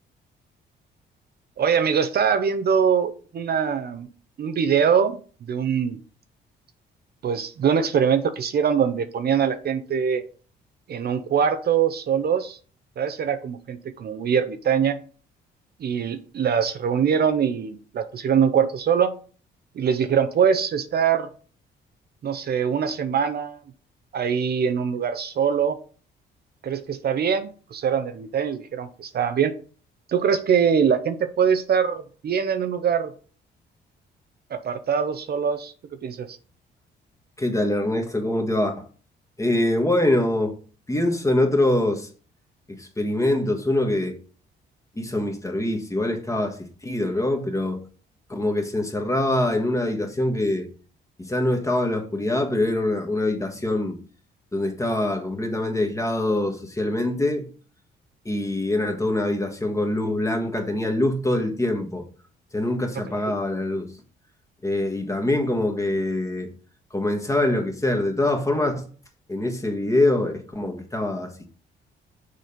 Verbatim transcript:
Oye, amigo, estaba viendo una, un video de un, pues, de un experimento que hicieron donde ponían a la gente en un cuarto solos, ¿sabes? Era como gente como muy ermitaña y las reunieron y las pusieron en un cuarto solo y les dijeron, pues, estar, no sé, una semana ahí en un lugar solo. ¿Crees que está bien? Pues eran ermitaños, dijeron que estaban bien. ¿Tú crees que la gente puede estar bien en un lugar apartados, solos? ¿Tú qué piensas? ¿Qué tal, Ernesto? ¿Cómo te va? Eh, bueno, pienso en otros experimentos, uno que hizo míster Beast, igual estaba asistido, ¿no? Pero como que se encerraba en una habitación que quizás no estaba en la oscuridad, pero era una, una habitación donde estaba completamente aislado socialmente y era toda una habitación con luz blanca, tenía luz todo el tiempo, o sea, nunca se Ok. apagaba la luz. Eh, y también como que comenzaba a enloquecer. De todas formas, en ese video es como que estaba así.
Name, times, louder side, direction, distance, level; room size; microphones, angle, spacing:
voice 1, 1.6-4.1 4.4-5.2 5.5-6.0 7.2-10.2 10.9-12.6 13.0-15.0 15.8-19.1 19.8-21.3 22.2-23.6 24.1-25.8 26.6-29.5 30.1-33.1 34.5-35.7 36.0-36.3 63.2-63.3, right 7 dB, 55° right, 0.7 m, -23 dB
voice 2, 37.4-38.8 39.4-40.5 40.9-42.1 42.7-44.2 45.0-47.8 48.3-50.7 51.2-54.0 54.5-57.5 58.2-62.0 62.5-63.9 64.6-66.5 66.9-68.9 69.3-71.3, left 1 dB, 15° left, 1.5 m, -24 dB
6.5 x 4.1 x 5.1 m
cardioid pair, 90°, 20 cm